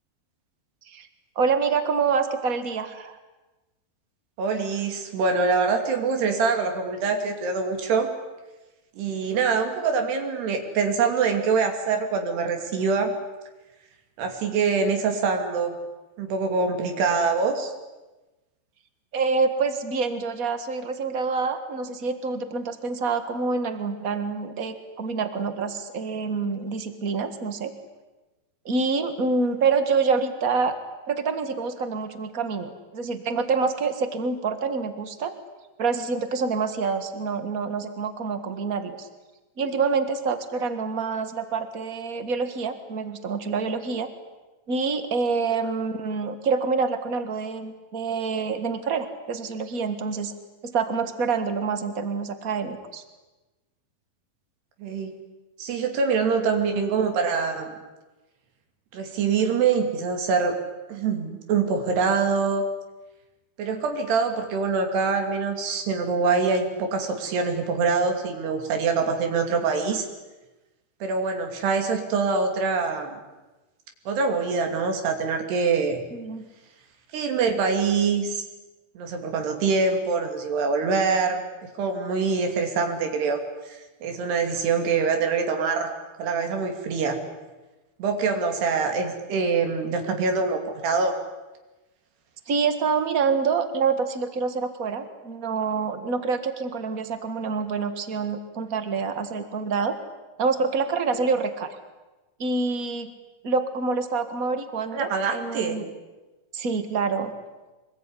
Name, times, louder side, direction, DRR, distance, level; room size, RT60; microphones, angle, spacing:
voice 1, 1.3-3.2 19.1-27.7 28.6-30.7 31.1-35.3 35.8-39.1 39.6-44.1 44.7-50.3 50.6-53.0 76.1-76.5 92.5-100.0 100.4-101.8 102.4-103.1 103.4-105.9 106.5-107.3, right 5 dB, 65° right, 9 dB, 0.8 m, -26 dB
voice 2, 4.4-8.1 9.0-13.2 14.2-15.7 16.2-17.7 54.8-55.1 55.6-57.7 58.9-60.6 60.9-62.6 63.6-70.1 71.0-73.2 74.1-76.0 77.1-78.5 79.0-85.9 86.2-87.2 88.0-91.2 104.9-105.8, right 5 dB, 90° right, 5 dB, 4.9 m, -24 dB
25.0 x 21.5 x 9.9 m, 1.1 s
omnidirectional pair, 4.6 m